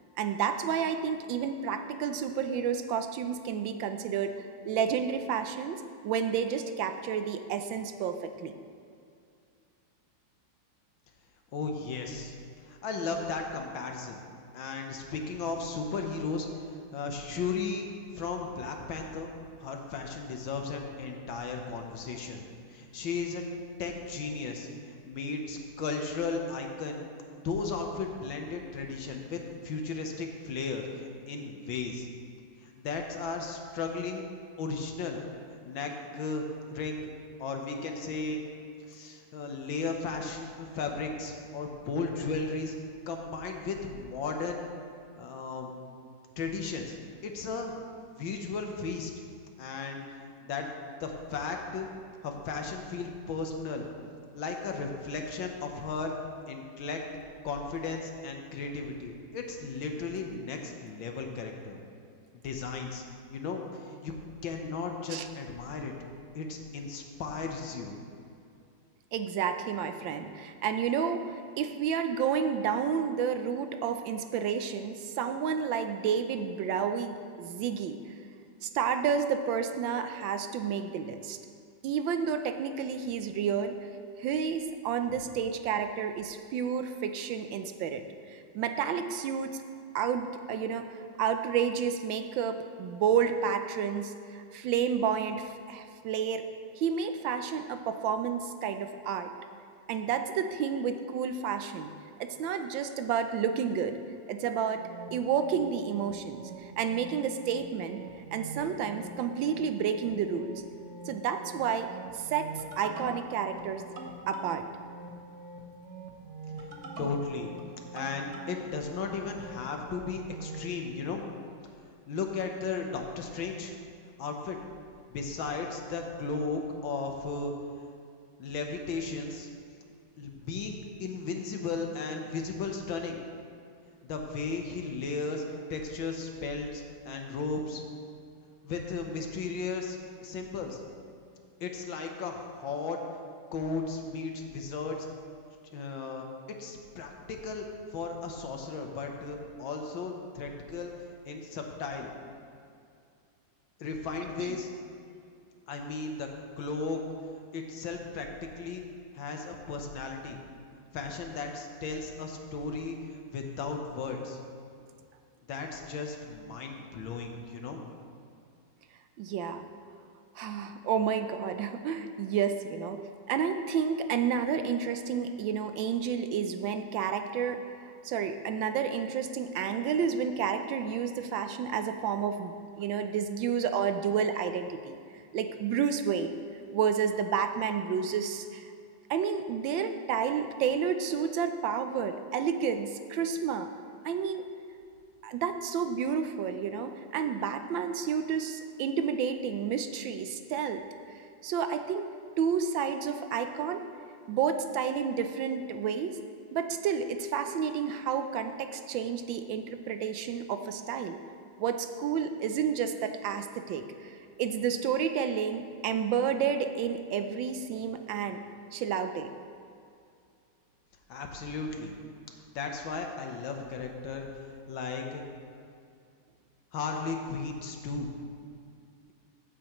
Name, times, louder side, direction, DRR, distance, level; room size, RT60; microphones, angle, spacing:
voice 1, 0.2-8.6 65.1-65.3 69.1-78.0 78.6-81.4 81.8-83.8 84.2-89.6 89.9-90.9 91.2-96.5 96.8-99.3 99.9-101.9 102.2-104.0 104.3-108.0 108.3-110.5 111.1-113.8 114.3-114.7 154.4-154.5 169.2-169.6 170.3-173.0 173.3-177.6 178.0-185.0 185.3-186.3 186.7-188.7 189.1-193.7 194.0-194.5 195.2-200.8 201.1-202.1 202.4-203.8 204.3-206.2 206.5-211.2 211.6-218.4 218.7-219.3, right 7 dB, 80° right, 8 dB, 1.4 m, -30 dB
voice 2, 11.5-12.3 12.7-14.2 14.5-19.3 19.6-22.4 22.7-23.4 23.8-27.0 27.4-32.1 32.6-34.2 34.6-35.2 35.7-36.4 36.7-37.1 37.4-38.4 38.9-42.7 43.1-44.6 45.2-45.7 46.4-47.0 47.2-47.7 48.2-49.1 49.6-50.0 50.4-51.9 52.2-53.9 54.3-56.2 56.5-57.0 57.4-61.8 62.3-63.0 63.3-64.1 64.4-65.9 66.4-67.9 85.1-85.2 117.0-117.5 117.9-121.3 122.1-123.7 124.2-124.6 125.1-127.5 128.4-129.5 130.2-133.2 134.0-135.4 135.7-137.8 138.6-140.8 141.6-143.0 143.5-145.0 145.7-146.3 146.6-147.7 147.9-150.9 151.3-152.1 153.8-154.7 155.7-156.3 156.6-157.0 157.5-158.8 159.1-160.4 160.9-164.4 165.5-167.8 221.1-221.9 222.6-225.2 226.7-228.1, left 4 dB, 90° left, 3 dB, 1.8 m, -35 dB
sound 1, 104.6-120.7, right 2 dB, 45° right, 1.1 m, -45 dB
15.0 x 8.3 x 3.0 m, 2.4 s
omnidirectional pair, 2.1 m